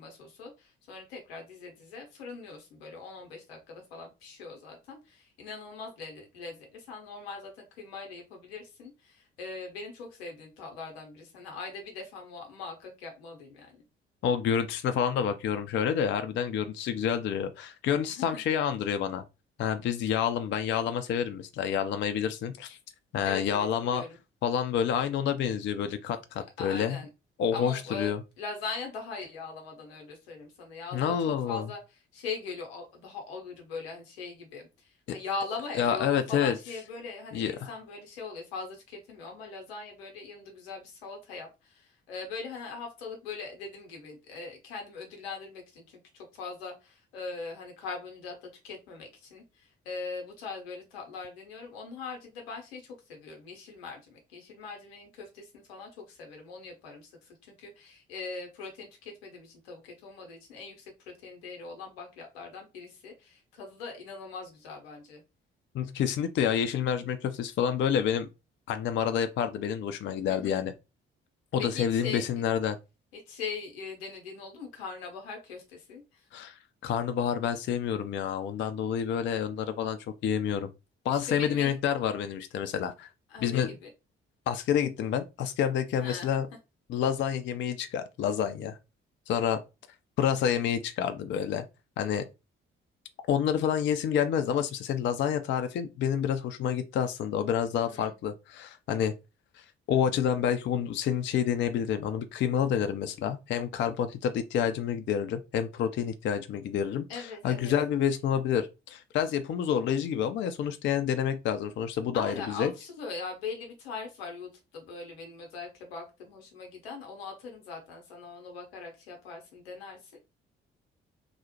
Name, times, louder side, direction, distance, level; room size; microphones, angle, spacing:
voice 1, 0.0-13.8 18.1-18.4 23.2-24.2 26.6-27.1 27.5-31.2 31.5-65.2 70.3-70.6 71.6-72.2 73.1-76.2 81.1-81.7 83.3-83.9 86.0-86.3 97.9-98.2 107.1-107.7 112.1-120.2, left 4 dB, 75° left, 0.8 m, -41 dB
voice 2, 14.2-19.2 19.6-22.8 23.1-24.0 24.4-27.0 27.4-28.2 30.9-31.7 35.8-36.6 37.3-37.7 65.7-68.3 68.7-70.7 71.5-72.8 76.3-80.7 81.0-83.1 83.4-83.7 84.5-86.5 86.9-88.8 89.3-89.6 90.2-91.6 92.0-92.3 93.3-99.1 99.9-112.7, left 8 dB, 40° left, 0.4 m, -28 dB
2.9 x 2.0 x 2.8 m
figure-of-eight pair, 40°, 31 cm